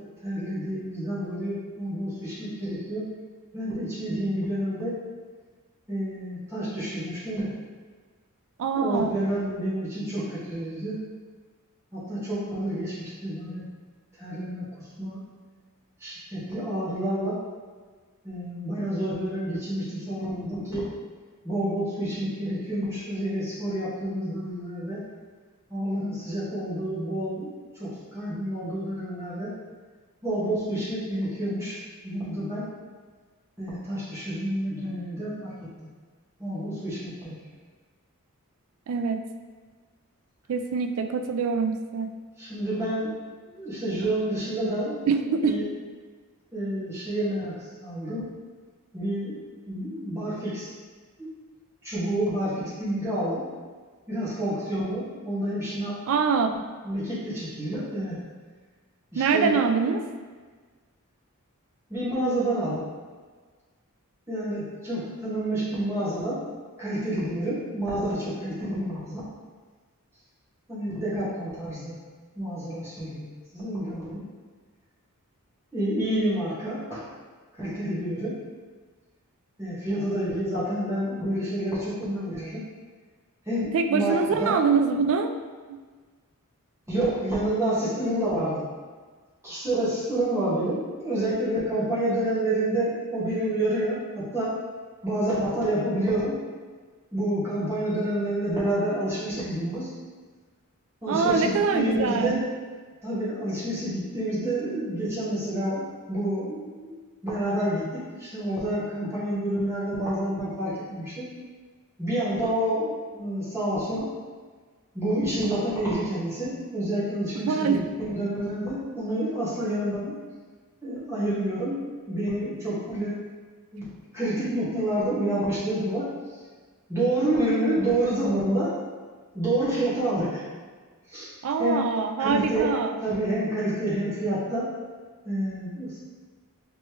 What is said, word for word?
terk dolayı omurumuz düşmek gerekiyor. Ben de içmediğim bir dönemde e, taş düşürmüştüm. Aa. O dönem benim için çok kötüydü. Hatta çok ağır geçmişti. Böyle terleme, kusma, şiddetli ağrılarla e, bayağı zor dönem geçirmiştim. Sonra anladım ki bol bol su içmek gerekiyormuş. Özellikle spor yaptığımız dönemlerde, havaların sıcak olduğu, bol, çok su kaybının olduğu dönemlerde bol bol su içmek gerekiyormuş. Bunu da ben e, taş düşürdüğüm döneminde fark ettim. Bol bol su içmek gerekiyor. Evet. Kesinlikle katılıyorum size. Şimdi ben işte judo'nun dışında da bir e, şeye merak saldım. Bir barfix çubuğu, barfix bilgi aldım. Biraz fonksiyonlu. Onların işine mekikle çekiliyor. Evet. İşte, nereden aldınız? Bir mağazadan aldım. Yani çok tanınmış bir mağazadan. Kaliteli diyorum. Mağaza da çok kaliteli bir mağaza. Hani Decathlon tarzı mağazalar söyleyeyim size. Uygulamayın. Ee, iyi bir marka. Kaliteli bir ürün. E, fiyatı da iyi. Zaten ben böyle şeylere çok önem veririm. Hem tek başınıza mı aldınız bunu? Yok, yanında asistanım da vardı. Kişisel asistanım vardı. Özellikle de kampanya dönemlerinde o beni uyarıyor. Hatta bazen hata yapabiliyorum. Bu kampanya dönemlerinde beraber alışverişe gidiyoruz. Aa, ne kadar güzel. Tabii alışverişe gittiğimizde geçen mesela bu beraber gittik. İşte orada kampanya ürünlerde bazen ben fark etmemiştim. Bir anda o sağ olsun bu işin zaten ehli kendisi. Özellikle alışverişe gittiğim dönemlerde onu asla yanından e, ayırmıyorum. Benim çok böyle kritik noktalarda uyanmışlığım var. Doğru ürünü doğru zamanda doğru fiyata aldık. Aa, hem harika. Kalite, tabii hem kalite hem fiyatta e,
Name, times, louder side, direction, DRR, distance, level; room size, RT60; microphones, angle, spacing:
voice 1, 0.2-3.0 3.5-5.0 5.9-7.5 8.7-11.0 11.9-13.6 14.2-15.2 16.0-17.4 18.2-20.8 21.4-25.0 25.7-27.5 27.8-29.5 30.2-32.7 33.6-35.5 36.4-37.3 42.4-43.1 43.4-45.7 46.5-47.5 47.8-48.3 48.9-49.3 49.7-50.7 51.2-51.3 51.8-53.4 54.1-56.0 56.8-58.2 59.1-59.6 61.9-62.8 64.3-66.4 66.8-69.2 70.7-71.9 72.3-74.2 75.7-77.0 77.5-78.3 79.6-82.6 83.4-84.6 86.9-88.6 89.4-94.5 95.0-96.3 97.1-99.9 101.0-102.5 103.0-105.8 106.1-107.8 108.2-111.3 112.0-114.1 114.9-120.1 120.8-123.1 123.7-123.9 124.1-126.0 126.9-128.7 129.3-130.4 131.1-131.3 131.6-131.9 132.2-132.7 133.0-134.7 135.2-136.0, right 1 dB, 10° right, -11 dB, 1.4 m, -28 dB
voice 2, 8.6-9.2 38.9-39.2 40.5-42.1 45.1-45.6 56.1-56.6 59.2-60.0 83.7-85.3 101.1-102.4 117.3-117.8 131.4-133.0, right 5 dB, 60° right, 7 dB, 0.3 m, -24 dB
4.2 x 3.3 x 3.0 m, 1.5 s
head